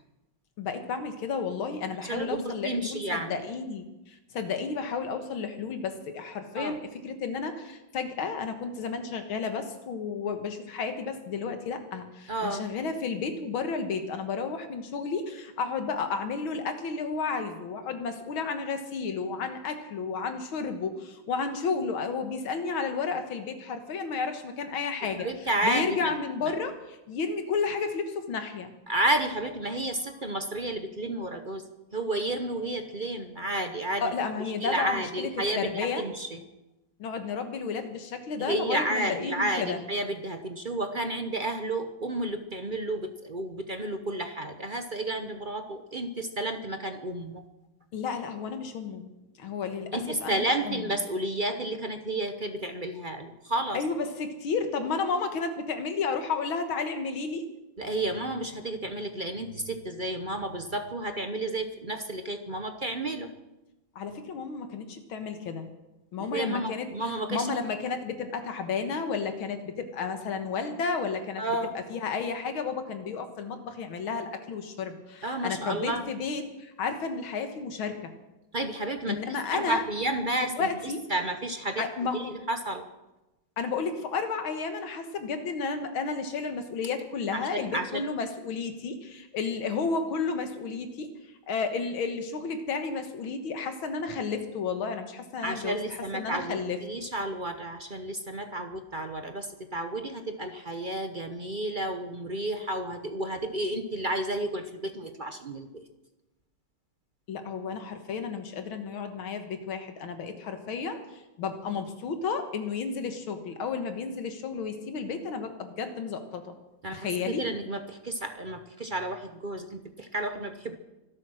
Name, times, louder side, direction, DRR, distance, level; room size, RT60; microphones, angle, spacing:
voice 1, 0.6-25.3 25.6-28.7 34.0-35.3 35.6-36.0 37.0-39.8 47.9-49.1 49.4-50.9 53.7-57.4 64.0-65.7 66.1-71.4 71.7-78.1 79.1-79.8 80.6-81.0 81.8-82.3 83.6-91.1 91.5-96.8 107.3-116.5 116.9-117.4, left 5 dB, 85° left, 7 dB, 2.3 m, -32 dB
voice 2, 2.0-3.4 6.6-6.8 12.3-12.6 25.0-26.1 26.4-26.5 28.9-31.6 31.9-36.4 38.4-47.4 49.9-53.8 57.8-63.3 66.2-67.5 71.4-71.7 75.2-76.0 78.5-79.2 79.5-81.9 82.1-82.8 87.3-88.0 95.4-105.8 116.8-120.8, right 1 dB, 40° right, 7 dB, 0.8 m, -31 dB
24.5 x 8.6 x 6.4 m, 1.0 s
omnidirectional pair, 2.2 m